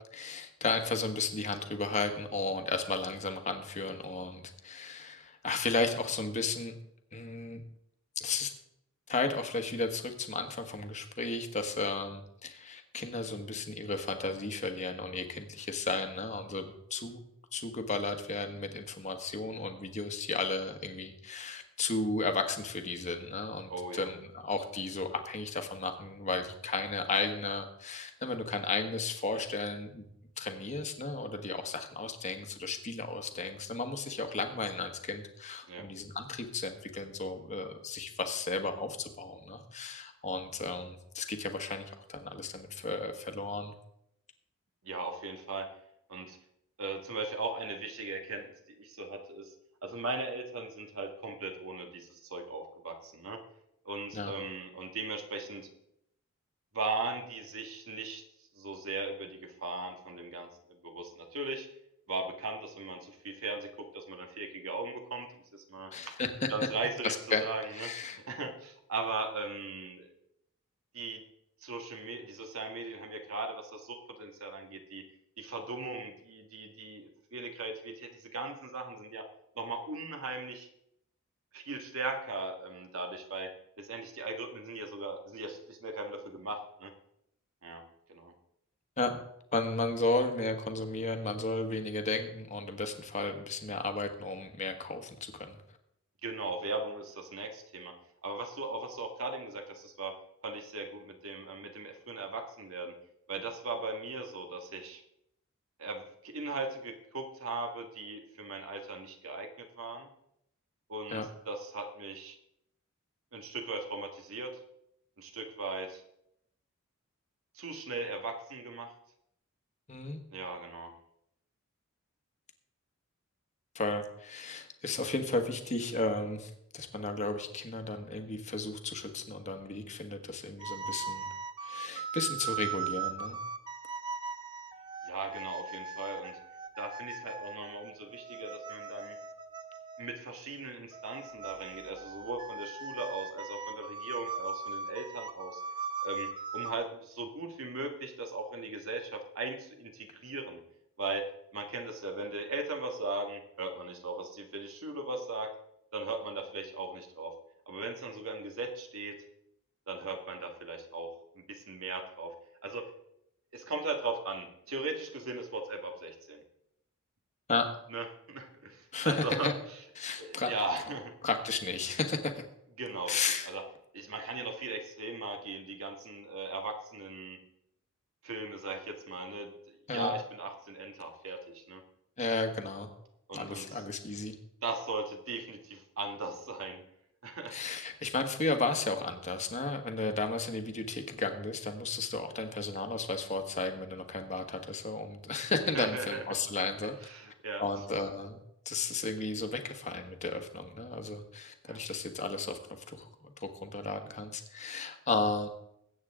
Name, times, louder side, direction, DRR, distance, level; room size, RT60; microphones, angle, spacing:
voice 1, 0.1-6.7 7.1-7.6 8.2-8.5 9.1-17.2 17.5-30.1 30.4-43.7 54.1-54.3 65.9-66.5 67.0-67.4 67.8-68.2 89.0-89.2 89.5-95.6 111.1-111.3 119.9-120.2 123.7-131.3 131.6-133.4 167.5-167.7 168.9-169.5 170.0-170.5 171.2-172.4 173.1-173.5 179.9-180.1 182.2-182.9 183.3-184.3 187.5-197.1 197.6-205.5, left 3 dB, 35° left, 6 dB, 1.3 m, -34 dB
voice 2, 23.7-24.1 35.7-35.9 44.8-45.7 46.1-46.4 46.8-49.5 49.8-53.4 53.8-55.7 56.7-58.2 58.5-61.7 62.1-65.3 65.5-66.2 66.5-70.1 70.9-71.2 71.6-75.0 75.4-79.3 79.6-80.7 81.5-83.5 83.8-86.9 87.6-87.8 88.1-88.3 96.2-98.0 98.2-100.1 100.4-102.9 103.3-105.0 105.8-110.1 110.9-112.4 113.3-114.6 115.2-116.0 117.5-118.9 120.3-120.9 135.0-136.4 136.8-139.2 140.0-145.6 146.0-150.6 151.0-151.3 151.5-155.5 155.9-157.3 157.7-159.2 159.9-162.3 162.6-162.9 163.5-166.4 167.9-169.5 170.2-171.1 172.8-173.2 173.4-173.6 173.9-177.4 178.2-181.8 183.3-183.8 184.6-186.8 187.2-187.6 195.7-196.2 197.0-197.6 201.6-201.8, right 3 dB, 80° right, 5 dB, 1.9 m, -38 dB
sound 1, 130.6-140.2 140.9-146.7, right 5 dB, 20° right, 0.9 m, -39 dB
20.5 x 8.6 x 3.7 m, 0.75 s
head